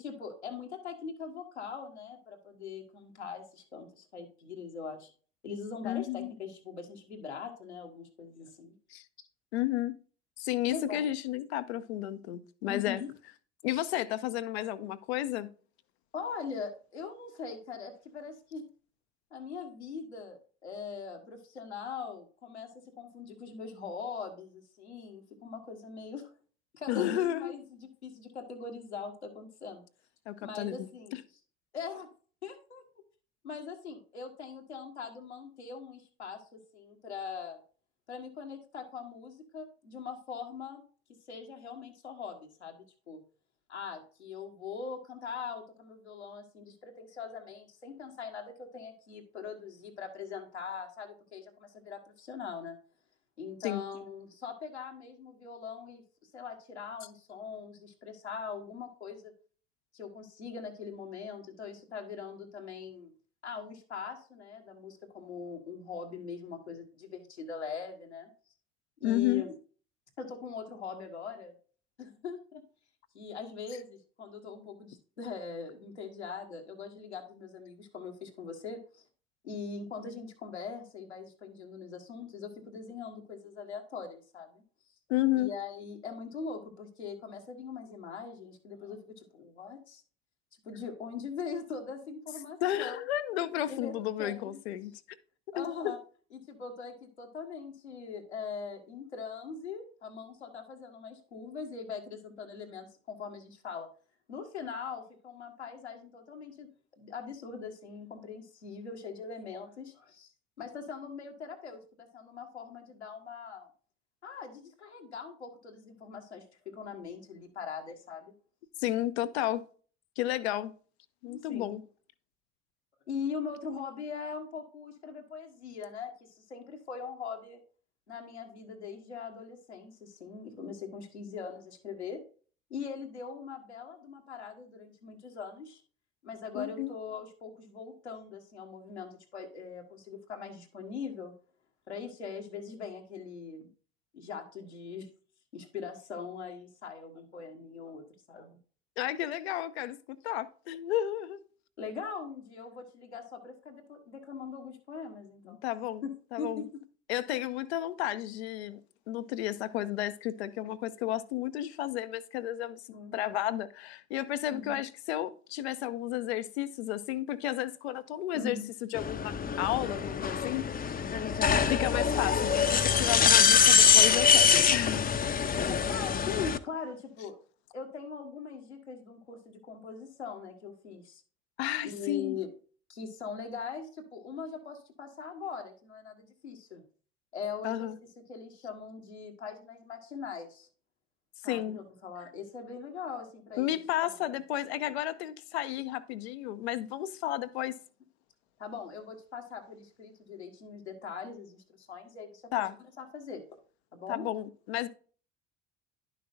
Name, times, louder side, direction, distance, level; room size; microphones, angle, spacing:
voice 1, 0.0-5.1 5.4-8.7 9.2-9.3 10.6-11.1 12.7-13.1 13.7-13.9 16.1-18.7 19.3-22.7 23.0-26.3 26.7-29.8 30.4-31.2 31.7-32.1 32.4-32.8 33.4-37.6 38.1-40.8 41.3-43.2 43.7-52.8 53.4-56.0 56.3-59.3 59.9-63.1 63.4-68.3 69.0-69.5 70.2-71.5 72.0-72.6 73.1-79.0 79.4-84.6 85.3-90.0 90.6-93.0 93.7-94.6 95.5-96.0 96.3-103.9 104.3-106.7 107.0-110.3 110.6-113.7 114.2-118.3 121.2-121.8 123.1-127.6 128.1-132.2 132.7-135.8 136.2-141.3 141.9-143.7 144.1-145.1 145.5-148.6 151.8-155.6 156.0-156.8 162.9-163.2 164.5-164.8 168.3-168.7 175.6-177.4 177.7-181.2 181.8-182.5 182.9-186.8 187.3-187.9 188.3-190.7 191.4-193.7 194.0-194.1 198.6-202.6 203.0-203.4 203.9-204.3, left 6 dB, 90° left, 1.4 m, -41 dB
voice 2, 5.8-6.3 8.9-9.0 9.5-10.0 10.4-13.0 13.6-15.5 26.9-27.5 30.3-30.9 53.6-53.9 69.0-69.4 85.1-85.5 92.6-94.9 95.6-95.9 118.8-119.6 120.2-120.7 121.2-121.8 136.5-136.9 149.0-151.4 155.4-156.0 156.3-156.7 157.1-158.8 159.1-168.6 168.9-170.6 171.7-175.1 181.6-182.4 187.6-188.0 191.4-191.8 193.6-197.7 202.5-202.8 204.1-204.9, left 13 dB, 75° left, 0.7 m, -32 dB
sound 1, 168.9-176.6, left 7 dB, 25° left, 0.7 m, -24 dB
11.0 x 6.1 x 2.6 m
hypercardioid pair, 60°, 33 cm